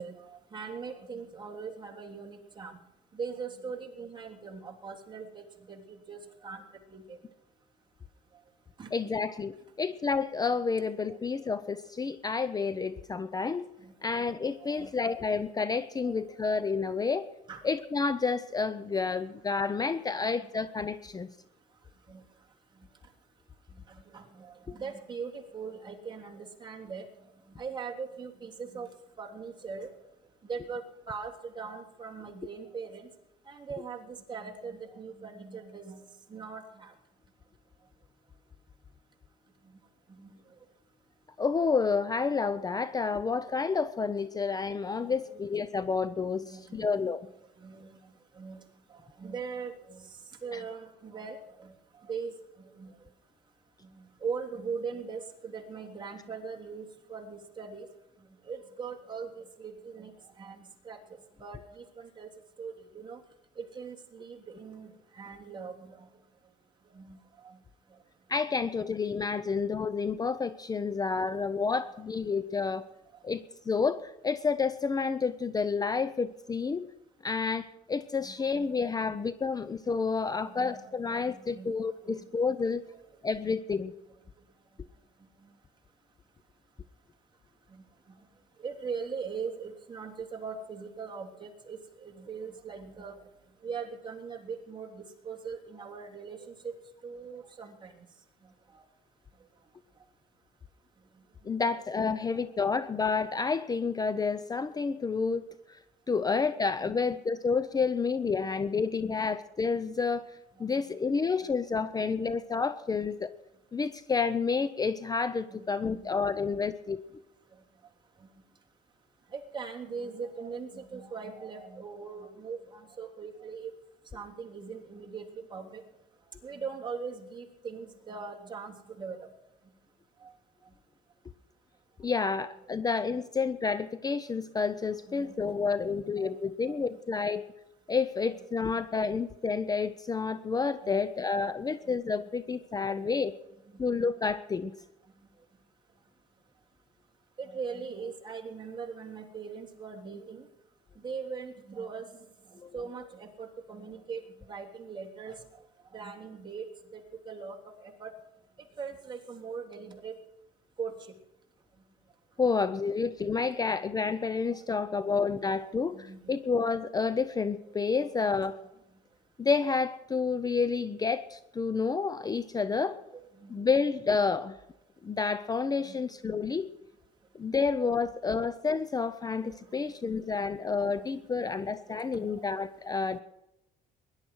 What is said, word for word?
Handmade things always have a unique charm. There is a story behind them, a personal touch that you just can't replicate. Exactly. It's like a wearable piece of history. I wear it sometimes, and it feels like I am connecting with her in a way. It's not just a g- garment, it's a connection. That's beautiful. I can understand that. I have a few pieces of furniture that were passed down from my grandparents, and they have this character that new furniture does not have. Oh, I love that. Uh, what kind of furniture? I'm always curious about those heirloom. That's uh, well, there is old wooden desk that my grandfather used for his studies. It's got all these little nicks and scratches, but each one tells a story. You know, it feels lived in and loved. I can totally imagine those imperfections are what give it uh, its soul. It's a testament to the life it's seen, and it's a shame we have become so accustomed to disposal everything. It really is. It's not just about physical objects. It's, it feels like uh, we are becoming a bit more disposal in our relationships too sometimes. That's a heavy thought, but I think uh, there's something truth to it uh, with the social media and dating apps. There's uh, this illusions of endless options, which can make it harder to commit or invest deeply. It can. There is a tendency to swipe left or move on so quickly if something isn't immediately perfect. We don't always give things the chance to develop. Yeah, the instant gratifications culture spills over into everything. It's like if it's not uh, instant, it's not worth it, uh, which is a pretty sad way to look at things. It really is. I remember when my parents were dating, they went through us so much effort to communicate, writing letters, planning dates that took a lot of effort. It felt like a more deliberate courtship. Oh, absolutely. My ga- grandparents talk about that too. It was a different pace. Uh, they had to really get to know each other, build uh, that foundation slowly. There was a sense of anticipation and a deeper understanding that uh,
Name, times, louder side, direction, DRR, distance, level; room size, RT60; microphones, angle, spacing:
voice 1, 0.0-2.8 3.1-6.6 6.9-7.2 8.8-8.9 11.1-11.2 13.8-13.9 14.6-14.9 16.0-16.2 17.5-17.6 20.2-20.5 22.1-22.2 23.9-27.0 27.5-28.9 29.2-29.9 30.4-33.1 33.5-36.9 40.2-40.4 44.9-45.5 46.4-47.1 47.6-48.6 48.9-50.1 50.4-51.7 52.0-52.3 52.7-52.9 53.9-57.9 58.5-60.1 60.4-61.0 61.4-62.3 62.6-63.2 63.6-66.1 66.9-67.2 67.4-67.6 71.2-71.4 72.5-72.6 78.2-78.6 80.4-82.1 85.4-85.5 87.7-87.8 88.6-93.2 93.6-96.7 97.0-98.0 98.7-98.8 106.1-106.2 106.8-107.0 110.6-110.8 115.5-115.7 115.9-116.1 119.3-123.7 124.1-125.8 126.4-129.3 130.2-130.3 135.0-135.5 135.7-135.9 136.2-136.4 136.7-136.9 138.2-138.3 140.8-141.1 141.7-142.3 142.9-143.1 143.7-143.8 147.4-150.4 151.0-152.2 152.5-155.4 155.9-156.6 156.9-158.1 158.8-160.1 160.8-161.0 162.8-162.9 165.0-166.3 168.2-168.3 173.1-173.6 175.8-176.0 179.4-179.7 180.1-180.3 180.8-180.9 181.3-181.5 181.9-182.4, right 5 dB, 25° right, 0 dB, 3.1 m, -41 dB
voice 2, 8.9-13.7 14.0-17.3 17.6-21.3 24.7-24.8 41.4-47.3 50.5-50.6 68.3-72.9 73.2-76.9 77.2-82.8 83.2-83.9 101.4-105.8 106.1-113.3 113.7-117.0 132.0-137.5 137.9-143.3 143.8-144.7 152.6-152.7 162.4-168.6 169.4-173.0 173.5-174.5 175.0-176.7 177.3-183.2, left 5 dB, 20° left, 13 dB, 0.6 m, -30 dB
20.0 x 11.5 x 4.6 m, 0.93 s
cardioid pair, 110°, 17 cm